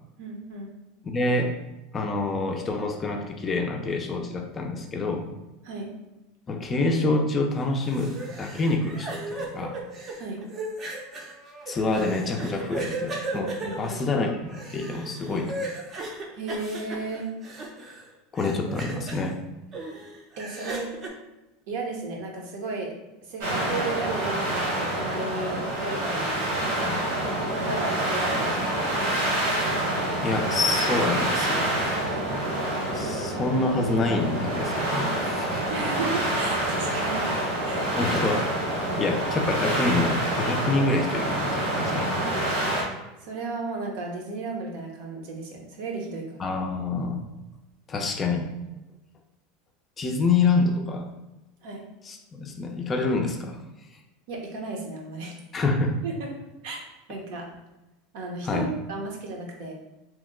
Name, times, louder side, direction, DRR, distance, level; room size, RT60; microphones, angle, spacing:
voice 1, 0.2-0.7 5.6-5.9 10.2-10.4 13.6-14.0 16.3-17.3 20.4-20.9 21.7-22.9 23.2-26.7 27.4-28.9 35.7-37.2 37.6-37.9 43.2-46.4 51.6-51.8 54.3-55.3 56.0-56.3 56.6-56.8 57.1-57.5 58.1-59.7, right 3 dB, 70° right, 0 dB, 0.7 m, -34 dB
voice 2, 1.1-1.6 1.9-5.3 6.5-9.8 11.7-15.6 18.3-19.4 26.8-27.0 30.2-31.7 32.9-35.6 37.9-38.6 39.0-42.3 46.4-47.2 47.9-48.5 50.0-51.1 52.0-53.6 55.5-56.0 58.4-58.7, left 3 dB, 25° left, 3 dB, 0.4 m, -27 dB
sound 1, 7.6-18.1 18.4-19.3 19.7-21.1, right 2 dB, 30° right, 0.6 m, -36 dB
CP Whipping Wind Storm Thin, 23.4-42.8, right 1 dB, 85° right, 1.3 m, -27 dB
2.9 x 2.1 x 3.6 m, 0.99 s
supercardioid pair, 135°, 0 cm